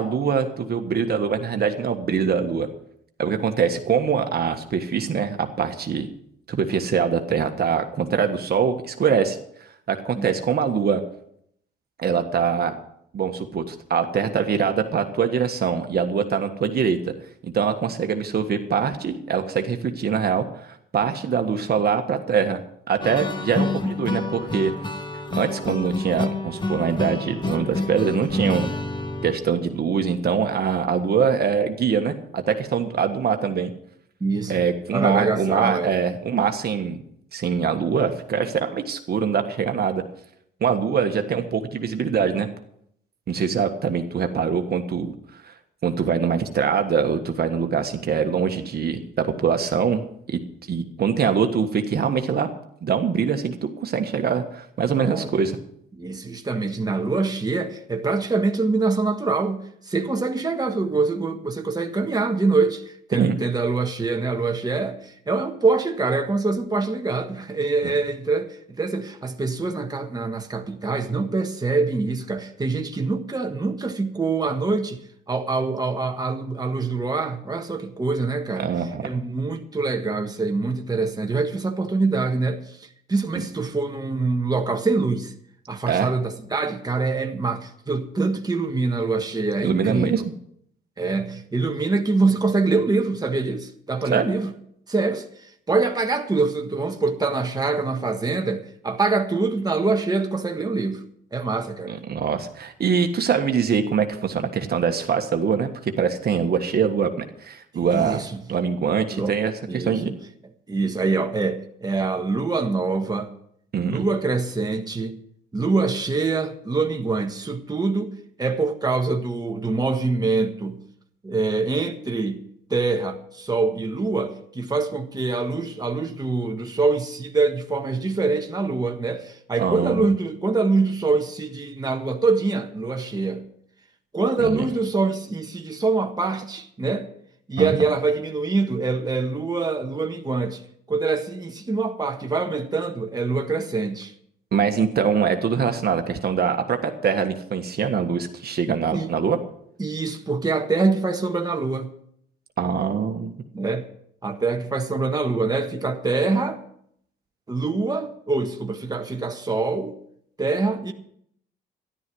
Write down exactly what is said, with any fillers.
lua, tu vê o brilho da lua, mas na realidade não é o brilho da lua. É o que acontece, como a superfície, né, a parte superficial da Terra está contrária do Sol, escurece. O que acontece, como a lua, ela tá, vamos supor, a Terra está virada para a tua direção e a lua está na tua direita. Então ela consegue absorver parte, ela consegue refletir, na real, parte da luz solar para a Terra. Até gera um pouco de luz, né? Porque antes, quando não tinha, vamos supor, na idade do Homem das Pedras, não tinham questão de luz, então a, a lua é guia, né? Até a questão do, a do mar também. Isso. É, o, mar, o, mar, é, o mar sem, sem a lua fica extremamente escuro, não dá para chegar a nada. Com a lua já tem um pouco de visibilidade, né? Não sei se também tu reparou quando tu, quando tu vai numa estrada ou tu vai num lugar assim que é longe de, da população e, e quando tem a lua tu vê que realmente ela dá um brilho assim que tu consegue enxergar mais ou menos as coisas. Isso, justamente na lua cheia é praticamente iluminação natural. Você consegue enxergar, você, você consegue caminhar de noite, tendo, tendo a lua cheia, né? A lua cheia é, é um poste, cara, é como se fosse um poste ligado. É, é interessante. As pessoas na, na, nas capitais não percebem isso, cara. Tem gente que nunca, nunca ficou à noite ao, ao, ao, ao, à luz do luar. Olha só que coisa, né, cara? É muito legal isso aí, muito interessante. Eu já tive essa oportunidade, né? Principalmente se tu for num local sem luz. A fachada é. da cidade, cara, é massa. Tu vê o tanto que ilumina a lua cheia. É ilumina incrível. Mesmo. É, ilumina que você consegue ler o livro, sabia disso? Dá pra ler o livro. Sério. Pode apagar tudo. Vamos supor que tá na chácara, na fazenda, apaga tudo, na lua cheia tu consegue ler o livro. É massa, cara. Nossa. E tu sabe me dizer como é que funciona a questão das fases da lua, né? Porque parece que tem a lua cheia, lua, né? lua, lua minguante, Pronto. tem essa questão Isso. de... Isso, aí ó, é, é a lua nova, uhum. lua crescente, lua cheia, lua minguante. Isso tudo é por causa do, do movimento é, entre Terra, Sol e Lua, que faz com que a luz, a luz do, do Sol incida de formas diferentes na Lua, né? Aí ah. quando, a luz do, quando a luz do Sol incide na Lua todinha, lua cheia. Quando a luz do Sol incide só uma parte, né? E, a, e ela vai diminuindo, é, é lua, lua minguante. Quando ela incide numa parte e vai aumentando, é lua crescente. Mas então é tudo relacionado à questão da a própria Terra, ela influencia na luz que chega na, na Lua? Isso, porque é a Terra que faz sombra na Lua. Ah. Né? A Terra que faz sombra na Lua, né? Fica Terra, Lua, ou desculpa, fica, fica Sol, Terra e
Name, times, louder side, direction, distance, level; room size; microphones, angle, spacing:
voice 1, 0.0-2.7 3.2-6.1 6.5-11.0 12.0-12.7 13.1-17.1 17.4-22.6 22.9-24.7 25.3-28.7 29.2-33.7 34.5-37.0 37.3-40.0 40.6-42.5 43.3-45.5 45.8-50.0 50.3-50.4 50.7-52.5 52.8-55.5 63.1-63.4 67.8-67.9 78.6-79.0 85.9-86.1 89.6-90.2 94.1-94.3 101.9-108.2 108.5-110.1 113.7-114.0 129.6-130.1 134.4-134.6 137.6-137.7 144.5-149.4 152.6-153.3, right 7 dB, 50° right, 1.5 m, -23 dB
sound 1, 23.0-29.3, left 3 dB, 25° left, 1.5 m, -28 dB
voice 2, 34.2-34.5 34.9-35.9 54.9-55.5 55.9-75.0 75.3-78.8 79.0-85.3 85.7-90.1 91.0-94.5 94.9-101.0 101.3-102.0 107.8-108.4 109.1-109.4 109.7-110.2 110.7-113.3 113.8-115.2 115.5-120.8 121.2-133.5 134.1-137.1 137.5-140.6 140.9-144.1 148.9-149.1 149.8-151.9 153.5-153.8 154.2-156.6 157.5-160.0 160.4-160.9, right 3 dB, 20° right, 1.5 m, -24 dB
13.0 x 11.5 x 6.3 m
cardioid pair, 90°, 20 cm